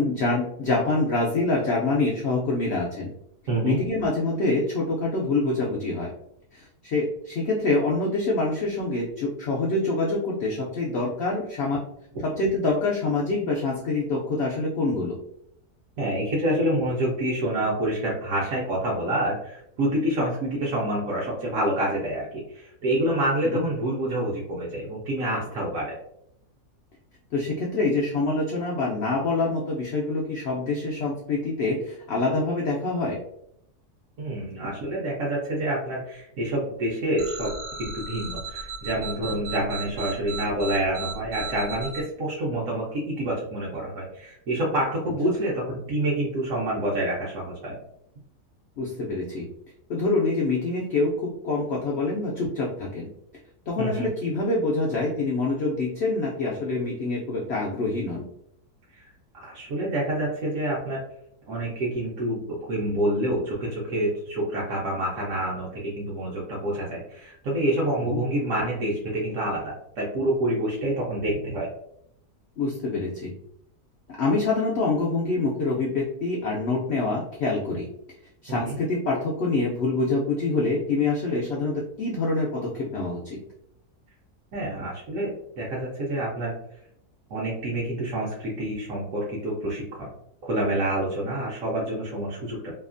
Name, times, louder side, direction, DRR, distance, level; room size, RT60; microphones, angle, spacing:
voice 1, 0.0-3.1 3.6-6.1 6.5-11.8 12.2-15.2 23.5-23.6 27.3-33.2 45.2-45.3 48.8-49.5 49.9-53.1 53.7-58.2 68.1-68.2 72.6-73.3 74.2-77.9 78.4-83.4, left 3 dB, 80° left, -3 dB, 0.6 m, -26 dB
voice 2, 3.5-3.8 16.0-25.9 34.2-37.5 37.8-47.8 53.8-54.1 59.0-61.0 61.5-71.7 78.5-78.7 84.5-86.5 87.3-90.1 90.4-92.7, right 1 dB, 65° right, -5 dB, 1.0 m, -27 dB
sound 1, 37.2-42.0, right 4 dB, 85° right, 1.2 m, -36 dB
2.8 x 2.3 x 2.4 m, 0.74 s
omnidirectional pair, 1.7 m